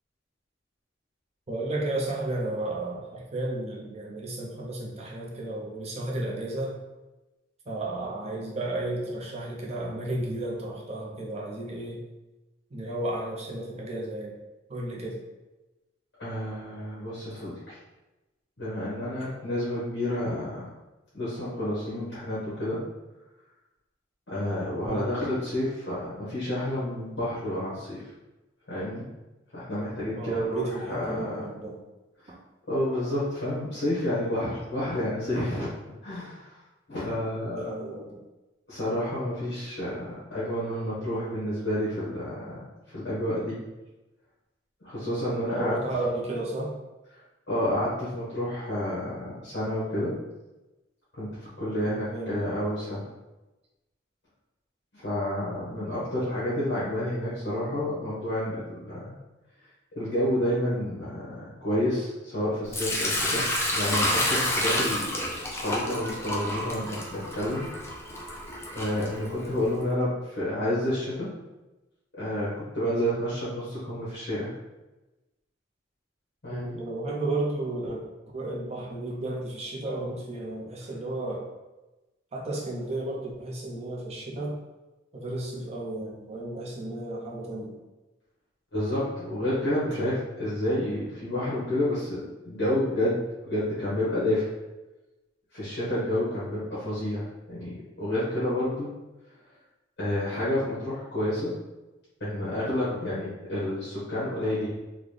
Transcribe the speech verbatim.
بقول لك يا صاحبي، انا حرفيا يعني لسه مخلص امتحانات كده ولسه واخد الاجازه. فعايز بقى ايه ترشح لي كده اماكن جديده انت رحتها كده، عايزين ايه نروق على نفسنا في الاجازه يعني. قول لي كده. آه بص يا صديقي، بما اننا نسبة كبيرة لسه مخلصين امتحانات وكده، آه وعلى اه. دخلة صيف فمفيش احلى من البحر مع الصيف. فاهمني؟ فاحنا محتاجين كده اه، جيت في نروح الحته دي اه والله. آه، بالظبط، فاهم؟ صيف يعني بحر، بحر يعني صيف. فصراحة ايوه والله. مفيش آه، اجمل من مطروح بالنسبة لي في ال- في الاجواء دي، خصوصا ان انا انت قعدت رحتها في قبل كده صح؟ اه قعدت في مطروح آه، سنة وكده. كنت في الكلية هناك جامد. آه، أول سنة. فمن أكتر الحاجات اللي عجباني هناك صراحة موضوع إن ال- الجو دايما آه، كويس سواء في الصيف أو الشتاء. يعني من أكتر الحاجات اللي صحابي كانوا بيستغربوها لما بنتكلم، آه، إن كنت بقول لهم إن أنا في عز الشتاء آه، كنت بنزل أتمشى بنص كم في الشارع. فاهم؟ انا بحب برضو الاجواء البحر دي بجد، في الشتاء بموت فيها. انا بحس اللي هو حتى اسكندريه برضو بحس ان هي في الشتاء غير الصيف قوي يعني، فاهم؟ بحس ان هي حاجه تانية. بالظبط. وغير كده أنا مش عارف إزاي في بحر وكده، بس الجو بجد بجد كان بيبقى دافي. في الشتاء الجو كان بيبقى فظيع يعني. وغير كده برضو آه، حاجة في مطروح كويسة، إن أغلب يعني السكان قليلين.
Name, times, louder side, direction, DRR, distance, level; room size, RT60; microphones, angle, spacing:
voice 1, 1.5-6.8 7.7-12.0 12.7-14.4 14.7-15.2 24.8-25.1 30.2-31.8 32.3-32.4 37.3-38.2 45.5-46.7 51.9-52.7 76.5-78.0 78.3-81.4 82.3-84.6 85.1-87.7, right 2 dB, 35° right, -2 dB, 0.6 m, -33 dB
voice 2, 16.2-17.8 18.6-20.6 21.1-22.8 24.3-28.0 28.7-29.0 29.5-31.4 32.2-32.3 32.7-35.7 36.0-36.6 36.9-37.7 38.7-42.6 42.9-43.6 44.8-45.8 47.1-50.1 51.1-51.3 51.6-53.1 54.9-59.2 59.9-63.4 63.7-65.1 65.3-67.6 68.0-68.2 68.7-71.3 72.1-74.5 76.4-76.8 88.7-94.5 95.5-98.9 100.0-101.5 102.2-104.7, left 1 dB, 65° left, -9 dB, 1.2 m, -29 dB
Sink (filling or washing) / Liquid, 62.7-69.7, left 1 dB, 15° left, 0.5 m, -29 dB
3.8 x 2.3 x 3.3 m, 1.1 s
head